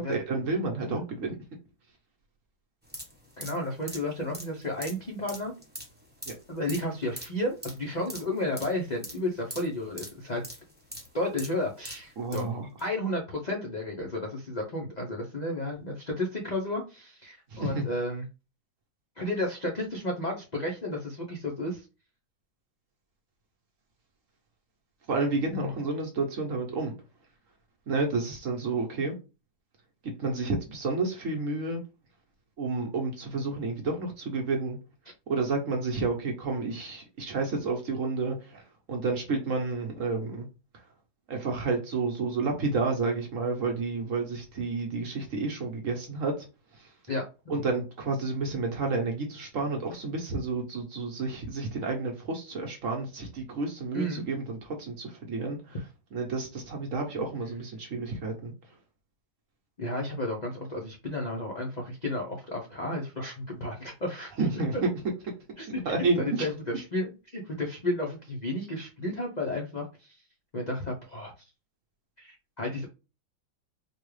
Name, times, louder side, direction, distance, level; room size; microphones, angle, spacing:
voice 1, 0.0-1.4 6.3-6.4 12.2-12.7 17.5-17.8 25.1-26.9 27.9-29.1 30.0-31.8 32.6-34.8 35.3-38.6 38.9-40.5 41.3-46.5 46.8-46.9 47.5-55.8 56.1-58.5 64.4-64.7 65.8-66.5, right 3 dB, 55° right, 1.0 m, -30 dB
sound 1, 2.8-12.5 12.8-12.9, right 1 dB, 10° right, 0.7 m, -43 dB
voice 2, 3.4-5.5 6.5-10.4 11.1-12.5 12.8-18.2 19.2-21.9 25.5-25.7 47.1-47.5 53.9-54.2 59.8-64.8 65.6-65.8 66.2-70.1 70.5-71.3 72.2-72.8, left 1 dB, 70° left, 0.4 m, -32 dB
4.4 x 2.4 x 3.2 m
omnidirectional pair, 2.1 m